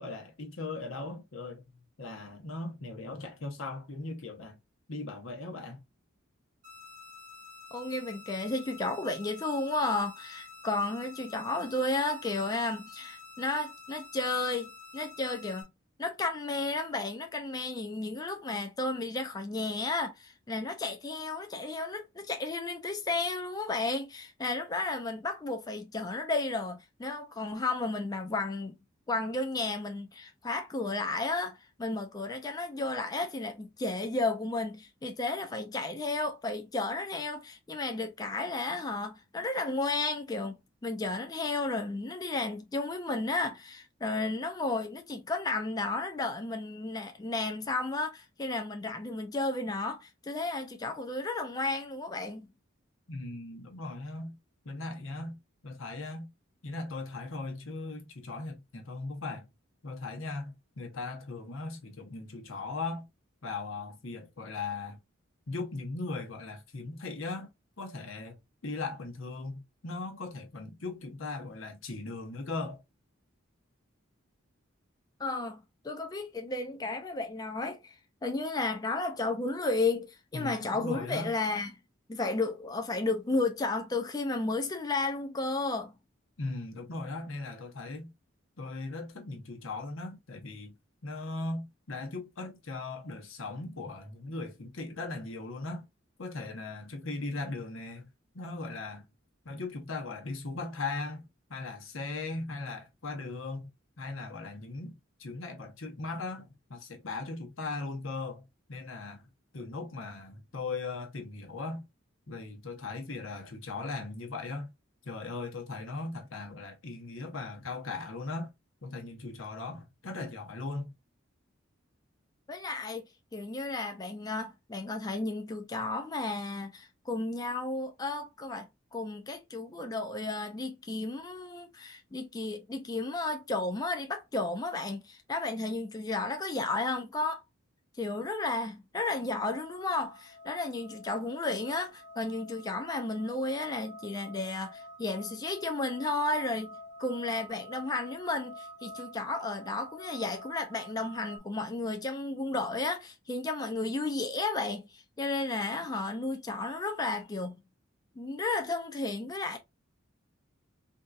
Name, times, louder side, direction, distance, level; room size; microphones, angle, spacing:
voice 1, 0.0-1.6 2.0-4.6 4.9-5.8 53.1-54.4 54.6-55.4 55.6-56.3 56.6-59.5 59.8-63.1 63.4-65.0 65.5-67.5 67.8-72.8 80.3-81.3 86.4-88.1 88.6-90.7 91.0-95.9 96.2-98.1 98.3-99.1 99.4-103.7 104.0-109.3 109.5-111.8 112.3-114.7 115.0-118.5 118.8-120.9, left 3 dB, 80° left, 1.0 m, -38 dB
sound 1, 6.6-15.6, left 4 dB, 35° right, 1.5 m, -49 dB
voice 2, 7.7-15.7 16.0-28.7 29.1-40.6 40.8-52.5 75.2-81.7 82.1-86.0 122.5-123.1 123.3-137.4 138.0-157.6 158.2-159.6, left 2 dB, 20° left, 0.3 m, -33 dB
sound 2, 139.0-151.4, left 1 dB, 60° left, 1.1 m, -48 dB
3.7 x 2.7 x 2.4 m
head